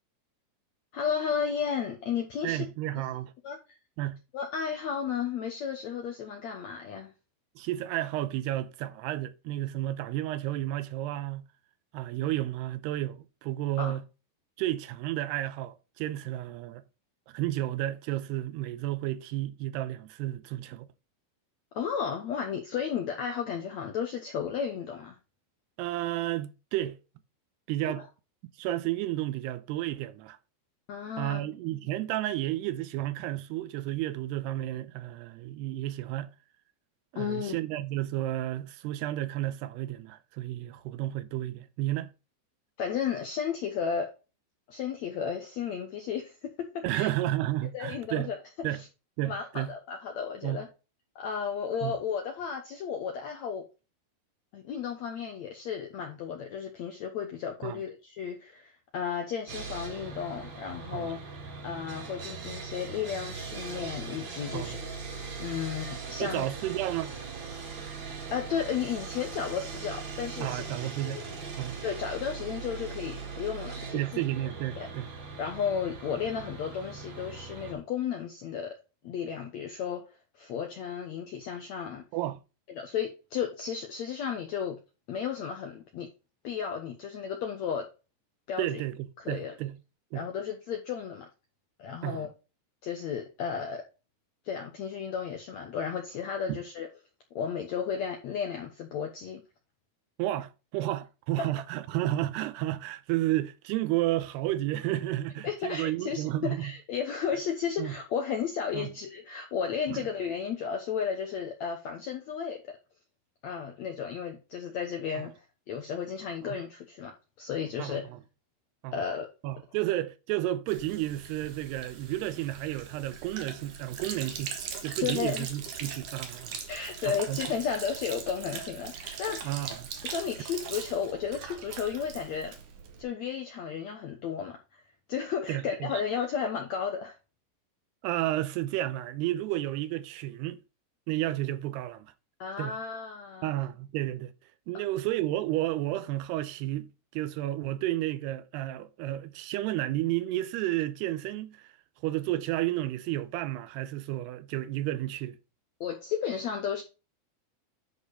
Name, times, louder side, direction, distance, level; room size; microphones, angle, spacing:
voice 1, 0.9-2.7 3.4-3.8 4.3-7.1 13.8-13.9 21.7-25.1 30.9-31.4 37.1-37.6 42.8-44.1 44.7-47.1 47.7-48.9 49.2-50.7 51.1-53.6 54.5-64.9 65.4-66.4 68.3-70.6 71.0-71.2 71.8-74.2 74.8-74.9 75.4-78.8 79.0-80.0 80.4-82.0 82.7-84.8 85.1-86.1 86.4-87.9 88.5-88.8 89.2-89.6 90.1-91.3 91.8-92.3 92.8-93.8 94.4-96.9 97.3-99.4 105.4-112.7 113.4-117.1 117.4-118.0 118.9-119.3 125.0-125.5 126.7-129.7 130.0-132.5 133.0-134.8 135.1-137.1 142.4-143.5 155.8-156.8, left 7 dB, 75° left, 1.6 m, -33 dB
voice 2, 2.4-3.3 4.0-4.2 7.6-11.5 11.9-14.0 14.6-16.8 17.3-20.9 25.8-27.0 27.7-28.1 28.6-30.4 31.2-36.3 37.1-42.1 46.8-48.3 48.6-48.8 49.2-49.7 50.4-50.6 51.8-51.9 57.6-57.8 60.9-61.2 64.5-64.8 66.2-67.1 70.4-71.2 71.6-71.8 73.9-75.1 82.1-82.4 88.6-89.8 90.1-90.2 92.0-92.3 96.5-96.6 100.2-106.7 107.8-108.0 108.7-108.9 109.9-110.1 115.1-115.2 116.5-116.6 117.8-118.2 118.8-119.0 119.4-124.5 124.8-126.6 127.1-127.4 129.4-129.9 135.5-135.9 138.0-140.6 141.1-142.1 142.6-142.8 143.4-144.3 144.7-151.7 152.0-155.4, right 15 dB, 90° right, 2.7 m, -32 dB
Sawing, 59.5-77.7, right 4 dB, 45° right, 3.0 m, -40 dB
Sink (filling or washing), 120.7-133.0, right 7 dB, 65° right, 2.1 m, -41 dB
10.5 x 4.3 x 4.8 m
omnidirectional pair, 4.7 m